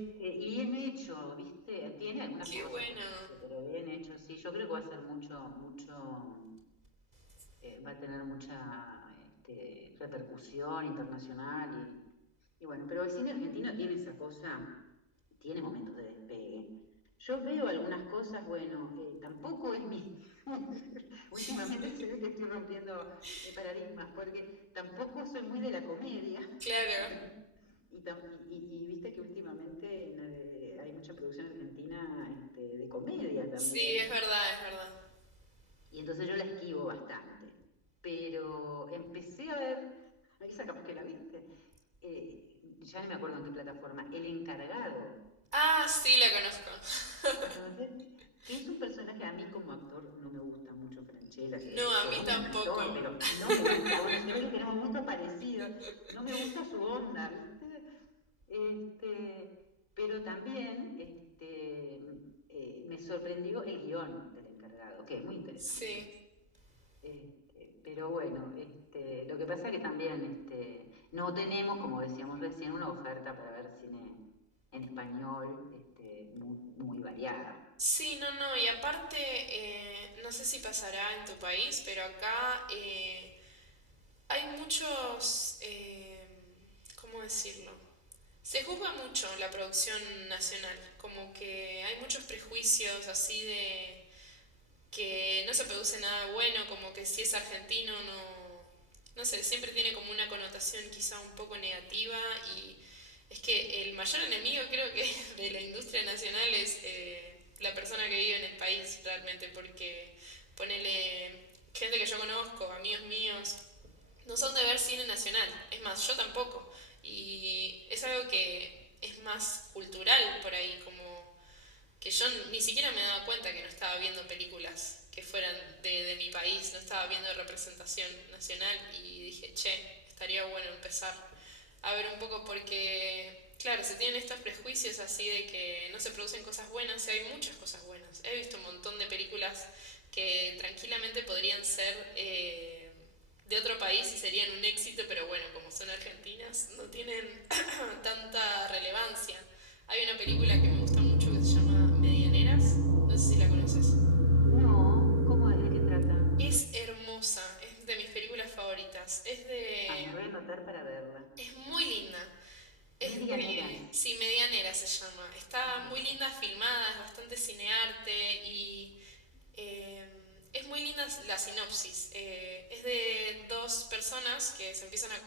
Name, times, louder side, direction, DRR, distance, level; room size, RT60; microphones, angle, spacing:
voice 1, 0.0-2.8 3.3-6.6 7.6-12.0 12.6-14.7 15.4-16.7 17.2-26.6 27.5-34.0 35.9-37.5 38.0-39.9 40.4-41.6 42.0-45.2 47.4-48.2 48.5-58.0 58.5-59.5 60.0-62.2 62.5-65.9 67.0-67.3 67.5-74.2 74.7-77.6 154.5-156.3 159.9-161.3 163.0-163.8 165.8-166.0, left 3 dB, 85° left, 4 dB, 5.0 m, -40 dB
voice 2, 2.5-3.3 21.3-21.6 23.2-23.6 26.6-27.1 33.7-35.0 45.5-47.6 48.4-48.6 51.6-54.4 55.8-55.9 56.3-56.5 65.6-66.1 77.8-83.7 84.3-87.8 88.4-94.4 94.9-98.7 99.2-111.4 111.7-113.6 114.2-118.8 119.0-129.9 130.2-133.3 133.6-143.0 143.5-152.8 153.1-154.0 156.4-160.1 161.4-169.2 169.5-175.2, right 1 dB, 35° right, 6 dB, 3.9 m, -36 dB
sound 1, 150.3-156.6, equal, 70° right, 1.6 m, -25 dB
28.5 x 17.0 x 7.6 m, 0.94 s
omnidirectional pair, 1.3 m